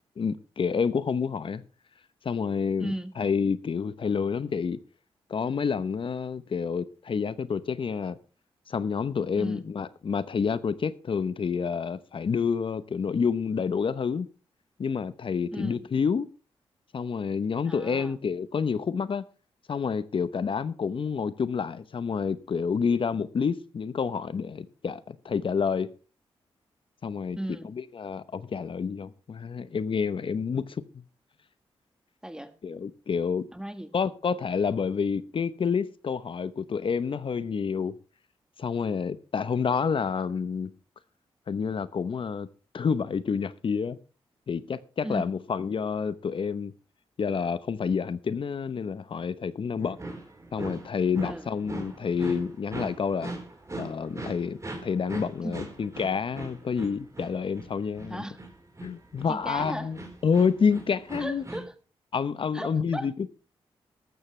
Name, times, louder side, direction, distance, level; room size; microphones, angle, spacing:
voice 1, 0.2-1.6 2.2-4.8 5.3-8.2 8.7-14.3 14.8-16.3 16.9-19.2 19.7-25.9 27.0-27.4 28.0-30.8 32.6-33.5 33.9-37.9 38.6-40.7 41.5-42.5 42.7-44.0 44.5-46.7 47.2-50.0 50.5-53.3 53.8-58.2 58.8-61.4 62.1-63.1, left 6 dB, 55° left, 0.9 m, -28 dB
voice 2, 2.8-3.1 9.3-9.6 15.5-15.8 17.6-18.2 27.4-27.7 32.2-32.5 33.5-33.9 45.0-45.3 51.2-51.5 55.4-55.6 58.1-58.4 59.3-59.9 61.2-61.7 62.5-63.1, right 1 dB, 5° right, 1.7 m, -36 dB
sound 1, 49.8-61.6, right 2 dB, 30° right, 4.3 m, -40 dB
13.5 x 12.5 x 3.3 m
cardioid pair, 60°, 10 cm